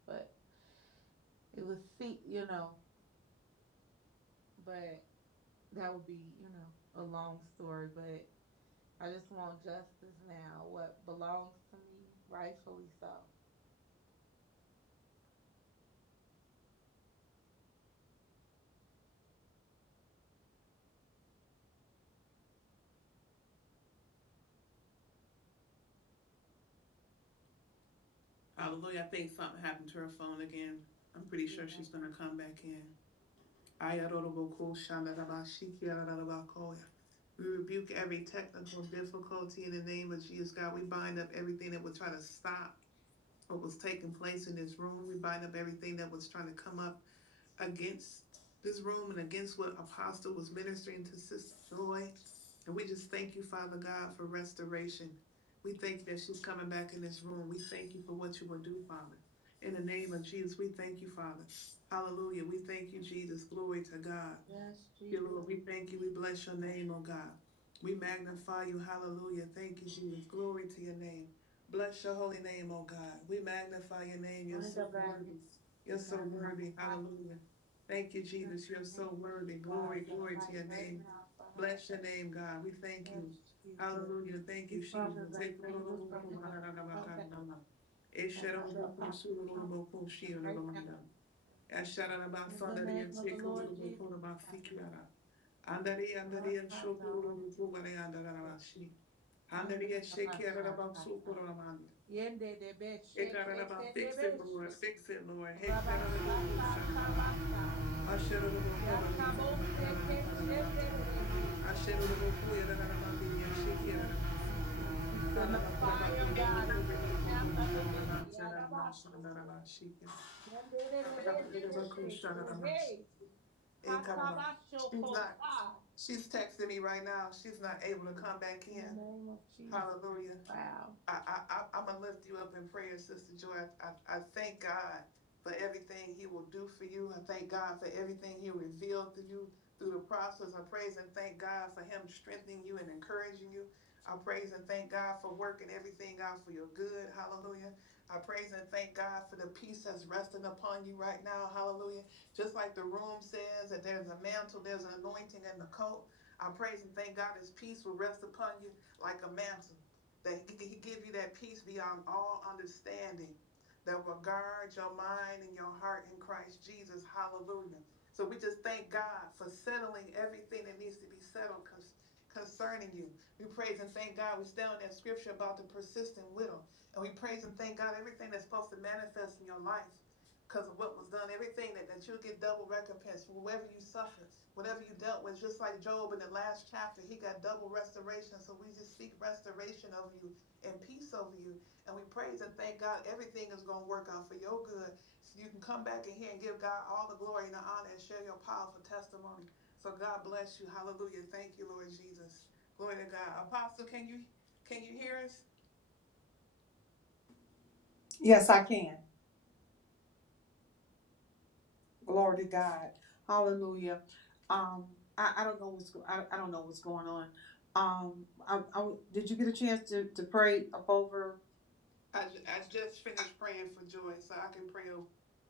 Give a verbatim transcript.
but it was see, you know, but that would be, you know, a long story, but I just want justice now. What belongs to me, rightfully so. Hallelujah. I think something happened to her phone again. I'm pretty sure she's going to come back in. We rebuke every technical difficulty in the name of Jesus, God. We bind up everything that would try to stop what was taking place in this room. We bind up everything that was trying to come up against this room and against what Apostle was ministering to Sister Joy. And we just thank you, Father God, for restoration. We thank you that she's coming back in this room. We thank you for what you will do, Father. In the name of Jesus, we thank you, Father. Hallelujah. We thank you, Jesus. Glory to God. Yes, Jesus. Dear Lord, we thank you. We bless your name, oh God. We magnify you. Hallelujah. Thank you, Jesus. Glory to your name. Bless your holy name, oh God. We magnify your name. You're so worthy. You're so worthy. Hallelujah. Thank you, Jesus. You're so worthy. Glory, glory to your name. Bless your name, God. We thank you. Hallelujah. Thank you, Jesus. Fix it, Lord. Fix it, Lord. She's texting me right now. She's not able to come back in. In the name of Jesus. Hallelujah. Wow. I, I, I'm going to lift you up in prayer, Sister Joy. I, I, I thank God for everything he will do for you. I thank God for everything he revealed to you through the process. I praise and thank God for him strengthening you and encouraging you. I praise and thank God for working everything out for your good. Hallelujah. I praise and thank God for the peace that's resting upon you right now. Hallelujah. Just like the room says that there's a mantle, there's an anointing in the coat. I praise and thank God his peace will rest upon you like a mantle. That he, he give you that peace beyond all understanding that will guard your mind and your heart in Christ Jesus. Hallelujah. So we just thank God for settling everything that needs to be settled concerning you. We praise and thank God. We stand on that scripture about the persistent widow. And we praise and thank God everything that's supposed to manifest in your life because of what was done, everything that, that you'll get double recompense for whatever you suffered, whatever you dealt with. Just like Job in the last chapter, he got double restoration. So we just speak restoration over you and peace over you. And we praise and thank God everything is going to work out for your good. So you can come back in here and give God all the glory and the honor and share your powerful testimony. So God bless you. Hallelujah. Thank you, Lord Jesus. Glory to God. Apostle, can you can you hear us? Yes, I can. Glory to God. Hallelujah. Um, I, I don't know what's I, I don't know what's going on. Um, I, I, did you get a chance to, to pray up over? I, I just finished praying for Joy, so I can pray over.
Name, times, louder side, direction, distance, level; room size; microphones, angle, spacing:
voice 1, 0.6-1.0 1.5-2.8 4.6-5.0 5.7-8.2 9.0-13.2 31.5-31.8 64.5-65.2 74.5-75.1 76.1-76.2 76.8-77.0 78.9-79.1 79.7-81.7 83.0-83.3 83.6-84.1 84.7-85.4 85.8-86.5 86.9-87.2 88.4-89.1 89.5-89.7 90.4-90.6 92.5-94.0 96.3-97.3 98.4-98.6 99.6-99.9 100.3-101.4 102.1-104.4 105.6-107.9 108.8-111.6 113.8-114.1 114.5-116.8 117.2-119.5 120.5-123.1 123.8-125.8 128.7-129.8 130.5-131.0, right 5 dB, 65° right, 0.3 m, -43 dB
voice 2, 28.6-30.9 31.1-32.9 33.4-33.5 33.8-36.9 37.4-42.7 43.5-55.2 55.6-59.2 59.6-64.4 65.1-67.4 67.8-71.3 71.7-75.4 75.9-77.4 77.9-81.0 81.6-83.3 83.8-87.6 88.1-91.1 91.7-95.1 95.6-98.9 99.5-101.9 103.1-107.2 108.0-111.0 111.6-114.8 115.3-122.9 123.8-124.4 124.9-125.3 126.0-129.1 129.6-130.4 131.1-135.0 135.4-139.5 139.8-143.7 144.0-159.8 160.2-163.4 163.9-167.8 168.1-171.9 172.3-179.9 180.5-190.3 190.6-191.6 191.9-199.5 199.8-202.5 202.8-204.3 204.7-205.4 222.1-225.0, left 3 dB, 85° left, 0.5 m, -43 dB
sound 1, 105.7-118.2, equal, 50° right, 1.2 m, -37 dB
voice 3, 208.2-209.0 212.1-212.9 213.3-214.2 214.5-221.4, left 2 dB, 15° left, 0.5 m, -33 dB
3.3 x 2.2 x 2.2 m
head